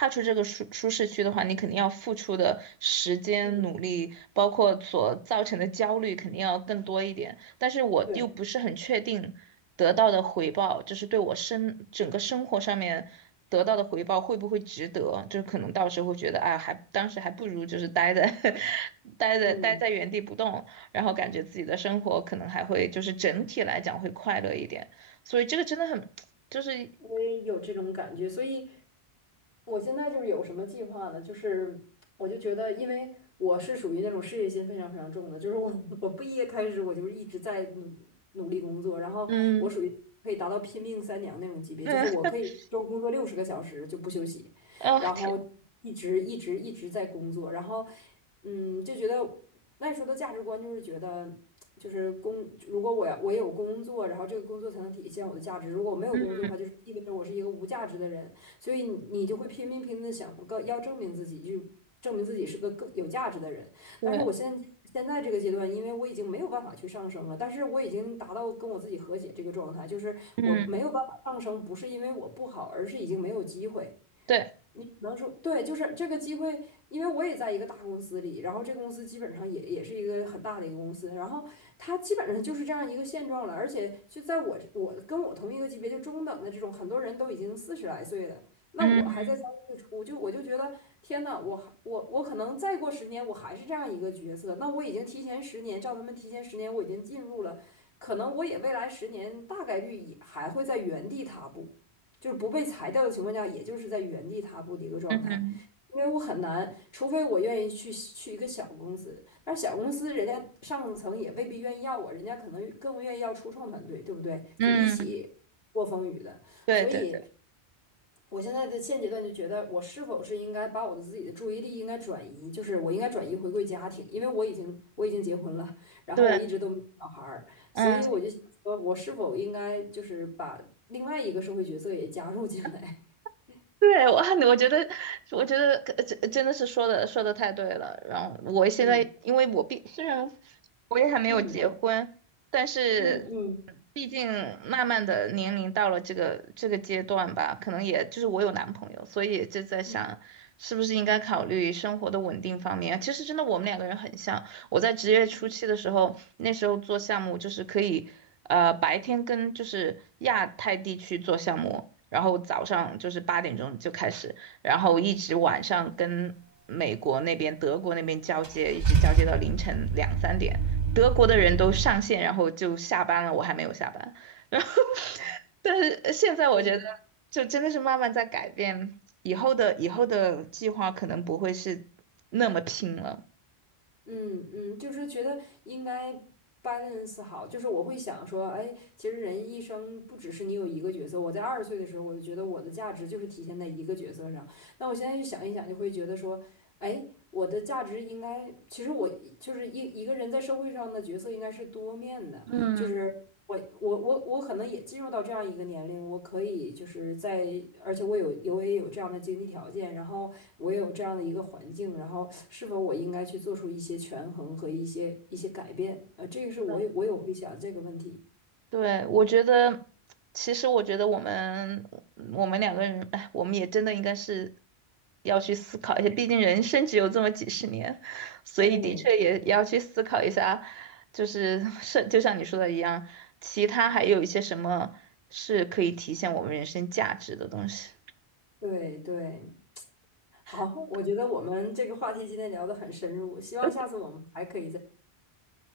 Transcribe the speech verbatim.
踏出这个舒舒适区的话，你肯定要付出的时间、努力，包括所造成的焦虑，肯定要更多一点。但是我又对，不是很确定得到的回报，就是对我生整个生活上面得到的回报会不会值得？就可能到时候会觉得，哎，还当时还不如就是待在待在待在嗯原地不动，然后感觉自己的生活可能还会就是整体来讲会快乐一点。所以这个真的很就是我也有这种感觉，所以我现在就是有什么计划呢？就是我就觉得，因为我是属于那种事业心非常非常重的，就是我我毕业开始我就是一直在努努力工作，然后我嗯属于可以达到拼命三娘那种级别，就是我可以周工作六十个小时就不休息，啊天然后一直一直一直在工作，然后嗯就觉得那时候的价值观就是觉得。就是工，如果我要我有工作，然后这个工作才能体现我的价值。如果我没有工作的话，就是意味着我是一个无价值的人。所以你你就会拼命拼命的想个要证明自己，就证明自己是个更有价值的人。但是我对现现在这个阶段，因为我已经没有办法去上升了，但是我已经达到跟我自己和解这个状态，就是我没嗯有办法上升，不是因为我不好，而是已经没有机会。对你可能说对，就是这个机会，因为我也在一个大公司里，然后这个公司基本上也也是一个很大的一个公司，然后它基本上就是这样一个现状了，而且就在我我跟我同一个级别就中等的这种，很多人都已经四十来岁了，那我还在嗯三十岁初，就我就觉得天呐，我我我可能再过十年我还是这样一个角色，那我已经提前十年，照他们提前十年我已经进入了，可能我也未来十年大概率也还会在原地踏步。就是不被裁掉的情况下，也就是在原地踏步的一个状态。嗯因为我很难，除非我愿意去去一个小公司，但是小公司人家上层也未必愿意要我，人家可能更愿意要初创团队，对不对？就一嗯起过风雨的。所以对对对我现在的现阶段就觉得，我是否是应该把我的自己的注意力应该转移，就是我应该转移回归家庭，因为我已经我已经结婚了，然后我一对直都没有小孩儿，所以嗯。我就想说，我是否应该就是把另外一个社会角色也加入进来？对，我我觉得，我觉得呃真真的是说的说的太对了。然后我现在，嗯因为我毕虽然我也还没有结嗯婚，但是嗯嗯毕竟慢慢的年龄到了这个这个阶段吧，可能也就是我有男朋友，所以也就在嗯想，是不是应该考虑生活的稳定方面。其实真的我们两个人很像。我在职业初期的时候，那时候做项目就是可以。呃，白天跟就是亚太地区做项目，然后早上就是八点钟就开始，然后一直晚上跟美国那边、德国那边交接，一直交接到凌晨两三点。德国的人都上线，然后就下班了，我还没有下班。然后，但是现在我觉得，就真的是慢慢在改变，以后的以后的计划可能不会是那么拼了。嗯嗯，就是觉得应该 balance 好，就是我会想说，哎，其实人一生不只是你有一个角色。我在二十岁的时候，我就觉得我的价值就是体现在一个角色上。那我现在就想一想，就会觉得说，哎，我的价值应该，其实我就是一一个人在社会上的角色应该是多面的，就嗯是。我我我我可能也进入到这样一个年龄，我可以就是在，而且我有有也有这样的经济条件，然后我也有这样的一个环境，然后是否我应该去做出一些权衡和一些一些改变？呃，这个是我有我有会想这个问题。对，我觉得，其实我觉得我们我们两个人，哎，我们也真的应该是要去思考一下，毕竟人生只有这么几十年，所以的确嗯也也要去思考一下，就是是就像你说的一样，其他还有一些什么是可以体现我们人生价值的东西。对对，好，我觉得我们这个话题今天聊得很深入，希望下次我们还可以再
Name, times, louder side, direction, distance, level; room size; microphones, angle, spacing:
voice 1, 0.0-9.3 9.8-13.0 13.5-26.0 26.5-26.9 39.3-39.7 41.8-42.1 44.8-45.3 56.1-56.5 64.0-64.3 70.4-70.7 74.3-74.5 88.8-89.3 105.1-105.6 114.6-115.1 116.7-117.0 126.2-126.4 127.7-128.1 133.8-140.3 140.9-142.1 142.5-143.2 144.0-150.1 150.6-158.1 158.5-160.0 160.2-161.8 162.1-166.3 166.7-170.6 171.0-177.0 177.3-178.9 179.2-181.8 182.3-183.2 202.5-203.0 216.7-216.8 218.7-219.8 220.3-221.8 222.2-224.5 225.2-234.9 235.3-237.9 240.5-240.6 243.6-243.7, right 9 dB, 70° right, 0.9 m, -27 dB
voice 2, 19.4-19.8 27.0-28.8 29.7-31.8 32.2-33.1 33.4-38.1 38.3-39.3 39.6-39.9 40.2-45.4 45.8-48.1 48.4-49.3 49.8-51.3 51.8-61.7 62.0-64.6 64.9-73.9 75.0-88.4 88.7-97.8 98.0-101.7 102.2-105.4 105.9-115.2 115.7-117.2 118.3-128.3 128.6-132.9 133.5-133.6 138.8-139.0 141.3-141.6 143.0-143.6 149.9-150.0 176.5-176.8 184.1-186.2 186.6-196.5 196.8-197.0 197.3-202.4 202.8-203.1 203.5-218.2 228.6-229.5 238.6-239.5 240.5-244.8, left 3 dB, 65° left, 3.6 m, -33 dB
Car / Engine starting / Idling, 168.4-171.9, right 6 dB, 40° right, 1.2 m, -25 dB
11.0 x 5.4 x 7.2 m
omnidirectional pair, 1.1 m